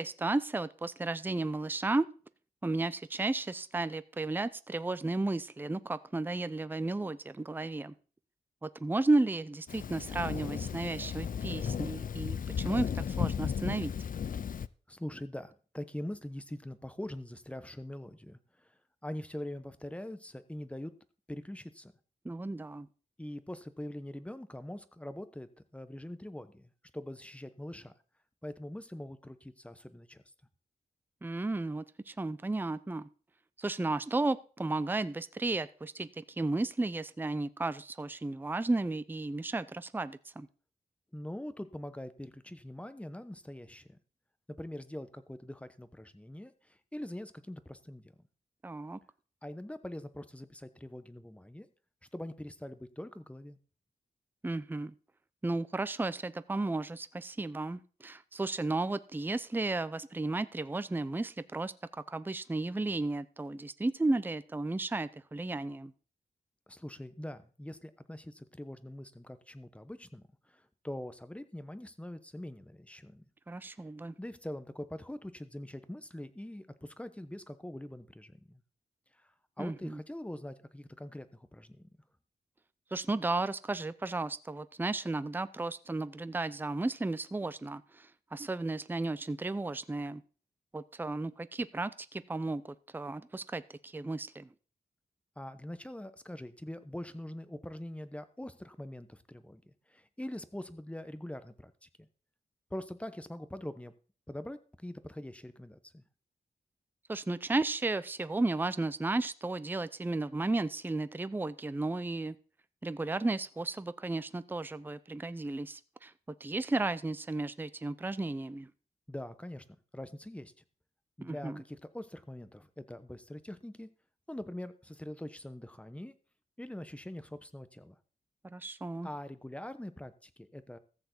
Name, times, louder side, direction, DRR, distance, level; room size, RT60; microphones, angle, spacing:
voice 1, 0.0-2.1 2.6-7.9 8.6-13.9 22.2-22.9 31.2-33.1 33.6-40.5 48.6-49.0 54.4-54.9 55.4-65.9 73.5-74.1 79.6-80.0 82.9-90.2 90.7-94.5 107.1-112.4 112.8-116.1 116.4-118.7 121.2-121.6 128.5-129.1, right 2 dB, 10° right, 15 dB, 0.5 m, -34 dB
Thunder, 9.7-14.7, left 7 dB, 55° left, 0.5 m, -35 dB
voice 2, 14.9-18.7 19.0-20.9 21.3-21.9 23.2-27.9 28.4-30.2 41.1-44.0 44.6-48.0 49.4-51.7 52.1-53.6 66.7-73.2 74.2-78.6 79.6-81.8 95.4-102.1 102.7-103.9 104.3-106.0 119.1-119.6 119.9-120.5 121.2-123.9 124.3-126.1 126.6-127.9 129.0-130.8, left 1 dB, 5° left, 11 dB, 1.0 m, -43 dB
14.0 x 4.8 x 8.0 m, 0.39 s
wide cardioid pair, 100°, 17 cm